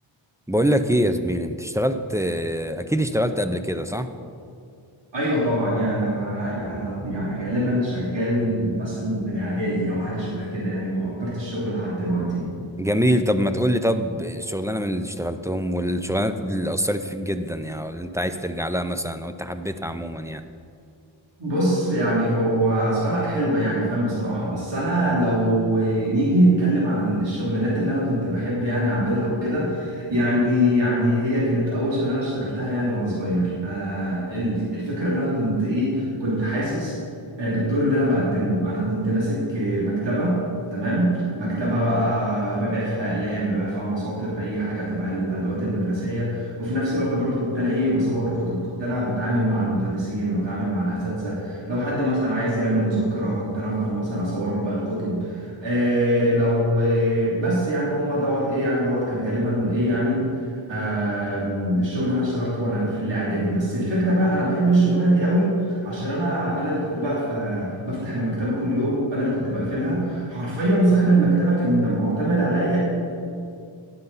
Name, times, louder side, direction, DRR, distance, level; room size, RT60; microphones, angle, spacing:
voice 1, 0.5-4.1 12.8-20.4, equal, 5° right, 8 dB, 0.5 m, -24 dB
voice 2, 5.1-12.5 21.4-36.9 37.4-40.4 40.7-72.8, right 1 dB, 60° right, -7 dB, 3.0 m, -23 dB
11.0 x 9.7 x 4.0 m, 2.4 s
wide cardioid pair, 55°, 49 cm